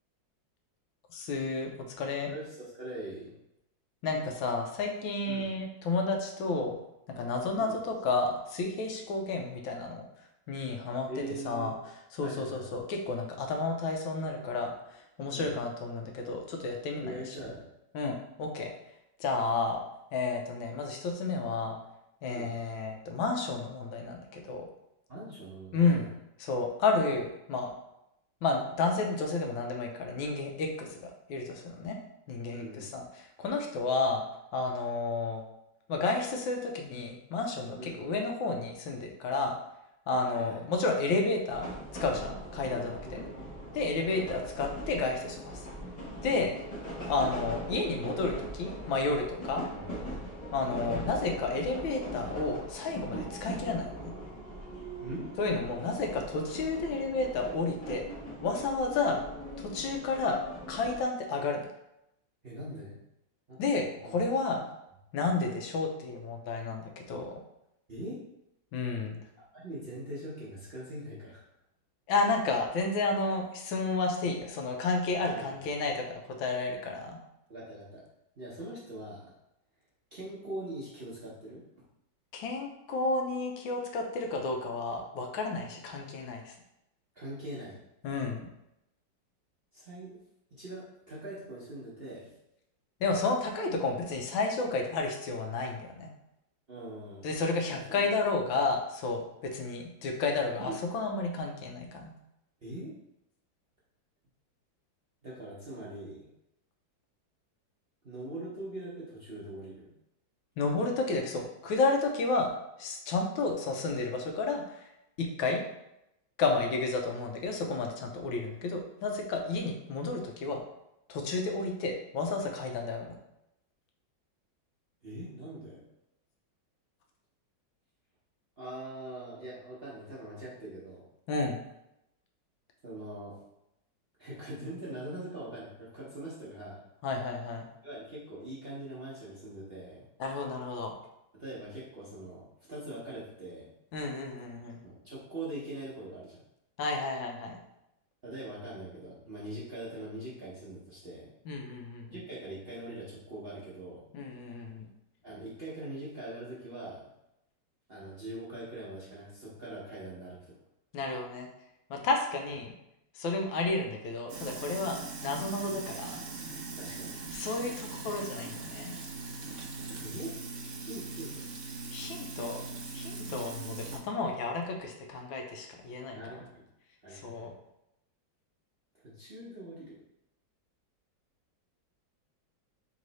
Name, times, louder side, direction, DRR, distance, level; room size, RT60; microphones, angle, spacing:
voice 1, 1.1-1.7 2.0-2.3 4.0-6.7 7.2-10.0 10.5-11.1 11.4-11.8 12.1-14.7 15.2-17.1 17.9-18.7 19.2-19.8 20.1-21.8 22.2-24.7 25.7-26.0 26.4-27.7 28.4-32.0 32.3-34.2 34.5-35.4 35.9-39.6 40.1-41.7 42.0-43.0 43.7-45.6 46.2-46.5 47.1-49.6 50.5-53.9 55.4-58.0 58.4-59.2 59.6-60.4 60.7-61.6 63.6-64.6 65.1-67.3 68.7-69.2 72.1-77.2 82.3-86.5 88.0-88.5 93.0-96.1 97.2-102.1 110.6-112.5 112.8-114.6 115.2-115.6 116.4-120.6 121.1-123.2 131.3-131.6 137.0-137.7 140.2-140.9 143.9-144.8 146.8-147.6 151.5-152.1 154.1-154.9 160.9-161.5 161.9-162.8 163.2-166.2 167.3-168.9 171.9-172.6 172.9-176.2 177.2-177.5, left 3 dB, 85° left, 3 dB, 1.4 m, -31 dB
voice 2, 2.3-3.3 5.3-5.5 7.6-7.8 11.1-11.7 12.2-12.7 15.3-15.6 17.0-17.7 22.3-22.5 25.1-26.1 32.5-32.9 37.8-38.0 40.3-40.6 42.7-43.5 44.1-44.4 46.3-46.5 49.6-49.9 55.0-55.3 62.4-63.0 63.5-64.1 64.5-64.7 67.9-68.2 69.5-71.4 75.2-75.7 77.5-78.0 78.4-79.3 80.1-81.6 87.1-87.8 89.7-90.2 90.5-92.3 96.7-97.4 97.7-98.0 100.6-100.8 102.6-102.9 105.2-106.3 108.0-109.9 125.0-125.8 128.6-131.0 132.8-133.3 134.2-136.8 137.8-140.0 141.4-143.7 144.8-146.4 148.2-151.3 152.1-154.0 155.2-157.0 157.9-160.5 166.7-167.1 170.0-170.3 170.8-171.4 176.1-176.6 177.0-177.5 179.0-180.0, right 1 dB, 45° right, -7 dB, 0.8 m, -42 dB
sound 1, 41.5-61.0, equal, 30° left, 0.6 m, -41 dB
Sink (filling or washing), 164.3-174.0, right 3 dB, 80° right, 0.6 m, -41 dB
3.7 x 3.2 x 3.9 m, 0.84 s
omnidirectional pair, 2.1 m